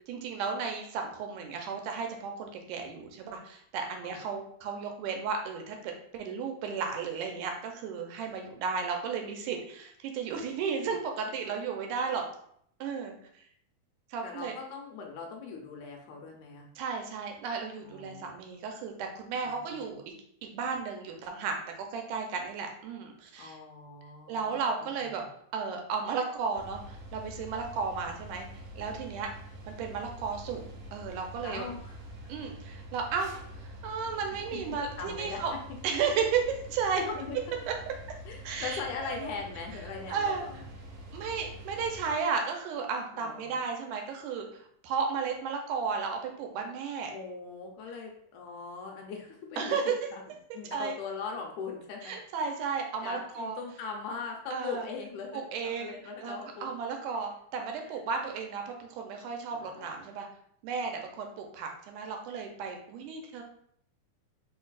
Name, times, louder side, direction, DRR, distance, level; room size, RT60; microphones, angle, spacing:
voice 1, 0.1-12.3 12.8-13.1 14.1-14.5 16.8-20.0 20.4-23.6 24.3-25.2 25.5-28.5 28.8-29.3 29.7-30.6 30.9-31.7 32.3-35.5 35.8-37.0 38.4-39.3 40.1-40.4 41.1-47.1 49.6-49.9 50.7-50.9 52.0-53.6 54.5-54.9 55.3-55.9 56.2-56.3 56.6-60.3 60.6-63.4, right 5 dB, 85° right, 3 dB, 2.2 m, -34 dB
voice 2, 14.2-16.7 17.8-18.3 19.4-19.8 23.4-25.1 31.4-31.9 34.5-35.4 37.1-37.6 38.3-40.7 43.1-43.6 47.1-50.2 50.5-52.2 52.7-56.7 57.8-58.0 59.5-59.9, left 5 dB, 80° left, 1 dB, 2.0 m, -40 dB
sound 1, 26.5-42.1, right 1 dB, 70° right, 2.1 m, -46 dB
4.5 x 4.4 x 2.4 m, 0.67 s
omnidirectional pair, 3.6 m